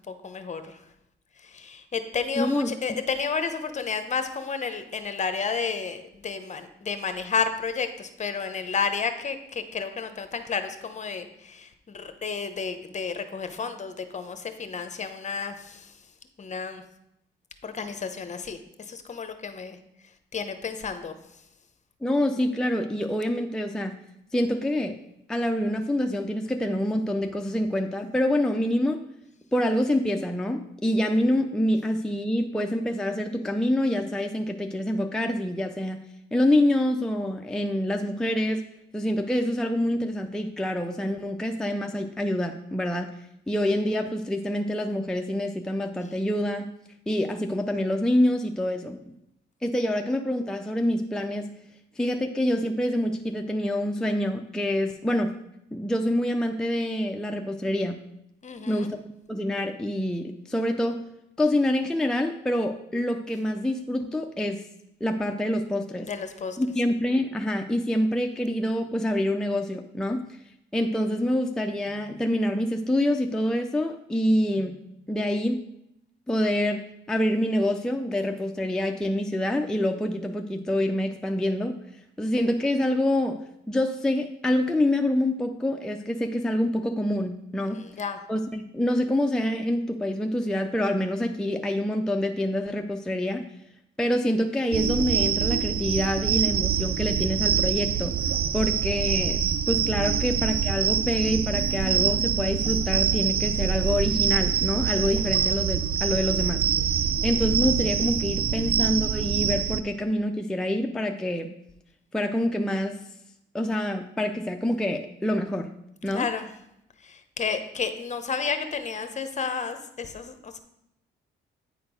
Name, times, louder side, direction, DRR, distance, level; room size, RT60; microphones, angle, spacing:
voice 1, 0.1-0.8 1.4-15.9 16.4-16.8 17.6-18.6 18.9-19.8 20.3-21.1 58.4-58.9 66.0-66.6 87.7-88.2 116.1-116.5 117.0-120.6, left 5 dB, 35° left, 9 dB, 0.9 m, -31 dB
voice 2, 2.4-3.0 22.0-24.0 24.3-25.0 25.3-29.0 29.5-36.0 36.3-38.6 38.9-43.1 43.5-46.7 47.1-49.1 49.6-51.5 52.0-55.3 55.7-58.0 58.7-59.0 59.3-61.0 61.4-64.6 65.0-66.1 66.6-70.2 70.7-74.8 75.1-75.6 76.3-81.8 82.2-83.4 83.7-87.9 88.3-93.5 94.0-98.1 98.5-99.4 99.7-106.7 107.2-111.5 112.1-113.0 113.5-115.7 116.0-116.3, left 1 dB, 5° left, 3 dB, 0.5 m, -26 dB
sound 1, 94.7-109.8, right 8 dB, 50° right, 0.5 m, -25 dB
8.8 x 4.4 x 5.1 m, 0.80 s
cardioid pair, 90°, 20 cm